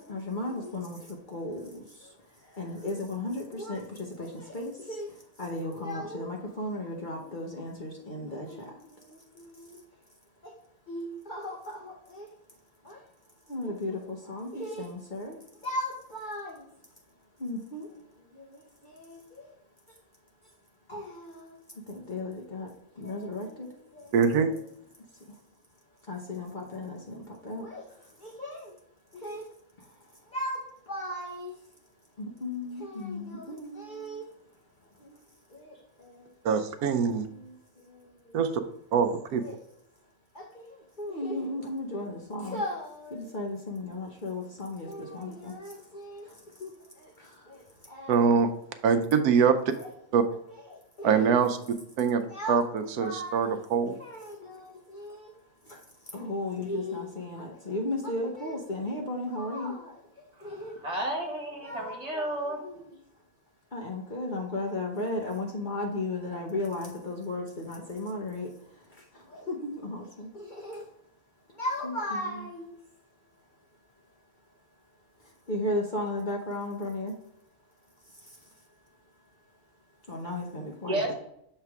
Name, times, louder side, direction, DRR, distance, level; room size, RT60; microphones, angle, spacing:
voice 1, 0.0-9.8 10.4-12.6 12.8-17.0 17.4-19.6 19.9-20.0 20.4-20.6 20.9-24.6 25.0-25.4 26.0-28.8 29.1-31.7 32.2-36.3 36.8-38.4 39.4-39.6 40.3-48.5 49.7-49.9 50.5-51.3 52.3-52.7 53.0-53.6 54.0-60.8 61.6-63.0 63.7-71.0 71.5-72.8 73.4-73.5 75.2-77.2 78.0-78.7 80.0-81.1, left 1 dB, 40° left, -1 dB, 0.9 m, -37 dB
voice 2, 24.1-24.5 36.4-37.3 38.3-38.5 38.9-39.4 48.1-48.5 48.8-49.6 50.1-50.2 51.0-51.6 52.0-52.2 52.5-52.6 53.0-54.0, right 6 dB, 85° right, 8 dB, 1.1 m, -23 dB
voice 3, 60.8-62.6 80.9-81.1, right 1 dB, 25° right, 0 dB, 1.5 m, -31 dB
6.7 x 3.3 x 4.6 m, 0.75 s
omnidirectional pair, 1.6 m